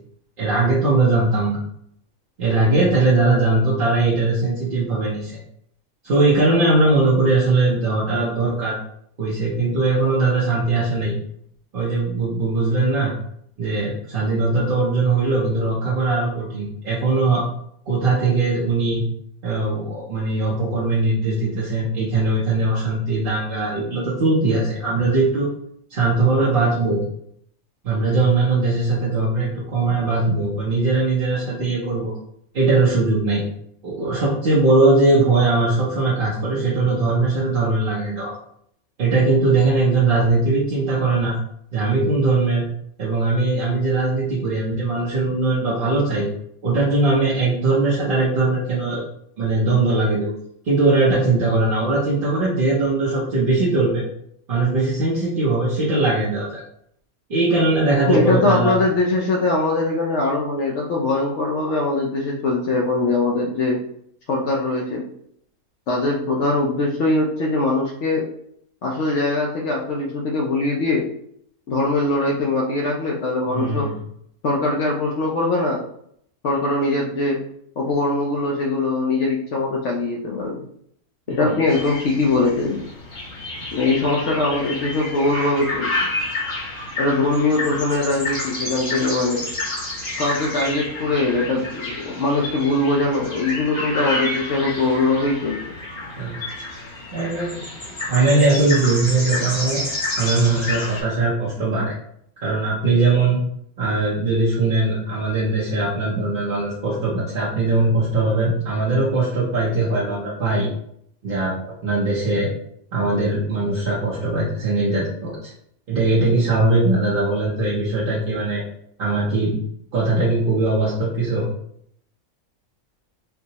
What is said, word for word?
এর আগে তো আমরা জানতাম না। এর আগে তাহলে যারা জানতো তারা এটারে সেন্সিটিভ ভাবে নিছে। তো এই কারণে আমরা মনে করি আসলে দেওয়াটা দরকার হইছে, কিন্তু এখনো দাদা শান্তি আসে নাই। ওই যে বু- বু- বুঝবেন না যে স্বাধীনতা তো অর্জন হইলো কিন্তু রক্ষা করা আরো কঠিন এখনো। কোথা থেকে উনি আহ, মানে অপকর্মের নির্দেশ দিতেছেন, এইখানে ওইখানে অশান্তি দাঙ্গা এগুলো তো চলতেই আছে। আমরা যে একটু শান্তভাবে বাঁচবো, আমরা যে অন্যান্য দেশের সাথে ঝগড়া একটু কমায় বাঁচবো বা নিজেরা নিজেরা সাথে ইয়ে করব, এটারও সুযোগ নাই। ও- সবচেয়ে বড় যে ভয় আমার সবসময় কাজ করে সেটা হলো ধর্মের সাথে ধর্মের লাগাই দেওয়া। এটা কিন্তু দেখেন একজন রাজনীতিবিদ চিন্তা করে না যে আমি কোন ধর্মের, এবং আমি আমি যে রাজনীতি করি, আমি যে মানুষের উন্নয়ন বা ভালো চাই, ওটার জন্য আমি এক ধর্মের সাথে আরেক ধর্মের কেন মানে দ্বন্দ্ব লাগে দেব। কিন্তু ওরা এটা চিন্তা করে না, ওরা চিন্তা করে যে দ্বন্দ্ব সবচেয়ে বেশি চলবে, মানুষ বেশি সেন্সিটিভ হবে, সেটা লাগাই দেওয়া যাক। এই কারণে দেখা যায় এটা তো বড় আপনাদের দেশের সাথে আমাদের এখানে আরো, মানে এটা তো ভয়ঙ্কর ভাবে আমাদের দেশে চলছে এখন, যে আমাদের যে সরকার রয়েছে তাদের প্রধান উদ্দেশ্যই হচ্ছে যে মানুষকে আসল জায়গা থেকে, আসল ইস্যু থেকে ভুলিয়ে দিয়ে ধর্মের লড়াইতে মাতিয়ে রাখলে তাহলে মানুষও হুম। সরকারকে আর প্রশ্ন করবে না। সরকারও নিজের যে অপকর্মগুলো সেগুলো নিজের ইচ্ছা মতো চালিয়ে যেতে পারবে। এটা আপনি হুম। একদম ঠিকই বলেছেন। মানে এই সমস্যাটা আমাদের দেশেও প্রবলভাবে চলছে। একটা ধর্মীয় তোষণের রাজনীতি, সেখান থেকে মানে কাউকে টার্গেট করে একটা মানুষকে ভুল বোঝানো, এইগুলো কিন্তু আমাদের দেশে এখন প্রবলভাবেই চলছে। ফাইনালি আসলে জরুরি যেটা হয়, সাধারণ মানুষের হতাশা আর কষ্ট বাড়ে। কারণ আপনি যেমন আহ, যদি শুনেন আমাদের দেশে আপনার ধর্মের মানুষ কষ্ট পাচ্ছে, আপনি যেমন কষ্ট পাবেন, আমাদেরও কষ্ট পাইতে হয় বা আমরা পাই যে আপ- আপনার দেশে আমাদের মানুষরা কষ্ট পাইতেছে, নির্যাতিত হচ্ছে। এটা এটা কি স্বাভাবিক না দাদা? বলেন তো, এই বিষয়টা কি মানে আমার কি কথাটা কি খুবই অবাস্তব কিছু?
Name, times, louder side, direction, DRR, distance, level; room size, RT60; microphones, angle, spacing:
voice 1, 0.4-1.6 2.4-5.4 6.0-8.8 9.2-11.2 11.7-13.1 13.6-17.5 17.9-19.0 19.4-25.5 25.9-27.0 27.8-32.1 32.5-33.4 33.8-38.3 39.0-41.4 41.7-42.6 43.0-46.3 46.6-49.0 49.4-50.3 50.7-54.0 54.5-56.6 57.3-58.7 73.5-74.0 81.3-81.5 96.2-96.5 97.1-97.6 98.1-99.8 100.1-101.9 102.4-103.4 103.8-110.7 111.2-112.5 112.9-115.5 115.9-118.6 119.0-119.6 119.9-121.5, right 3 dB, 50° right, -7 dB, 0.7 m, -20 dB
voice 2, 58.1-63.8 64.3-65.1 65.9-68.3 68.8-71.1 71.7-73.9 74.4-75.8 76.4-77.4 77.8-80.6 81.3-82.8 83.7-85.9 87.0-89.4 90.2-95.6, left 2 dB, 65° left, -2 dB, 0.8 m, -21 dB
sound 1, 81.6-101.0, left 2 dB, 40° left, 1.1 m, -29 dB
4.4 x 2.0 x 2.7 m, 0.69 s
omnidirectional pair, 1.5 m